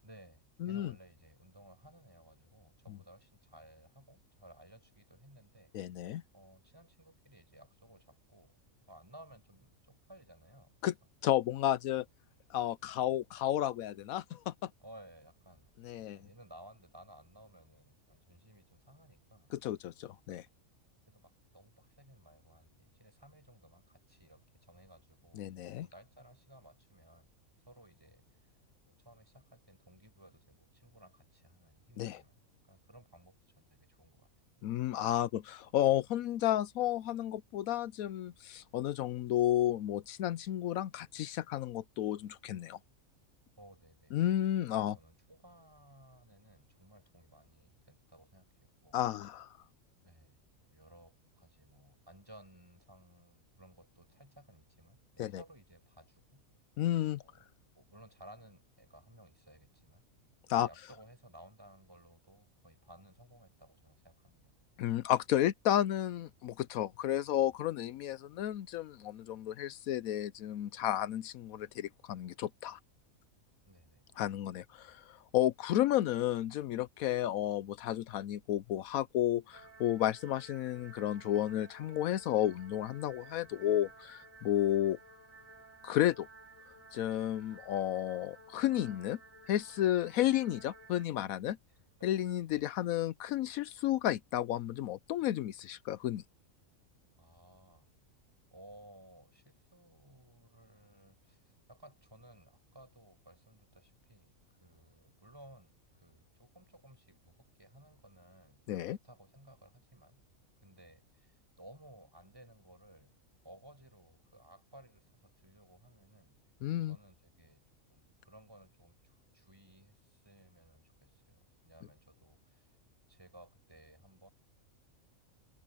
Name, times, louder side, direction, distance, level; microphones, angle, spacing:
voice 1, 0.0-5.7 6.3-8.6 8.9-10.9 14.8-19.5 21.1-27.3 27.7-28.6 29.0-32.4 32.7-34.3 43.6-44.2 44.7-49.0 50.0-50.4 50.7-56.4 57.2-57.4 57.7-60.0 60.6-64.5 73.7-74.0 87.5-87.7 91.7-92.9 97.2-97.9 98.5-104.3 104.6-108.6 108.9-110.2 110.6-113.1 113.4-116.4 116.9-122.7 123.1-124.3, right 1 dB, 15° right, 5.7 m, -58 dB
voice 2, 0.6-0.9 5.7-6.2 10.8-10.9 11.2-12.0 12.5-14.7 15.8-16.2 19.5-20.5 25.4-25.9 32.0-32.2 34.6-42.8 44.1-45.0 48.9-49.5 55.2-55.4 56.8-57.2 60.5-60.7 64.8-72.8 74.2-85.0 85.8-86.3 86.9-89.2 89.5-91.6 92.0-96.2 108.7-109.0 116.6-117.0, left 12 dB, 80° left, 1.0 m, -32 dB
sound 1, 79.5-91.1, right 2 dB, 65° right, 3.9 m, -56 dB
omnidirectional pair, 1.5 m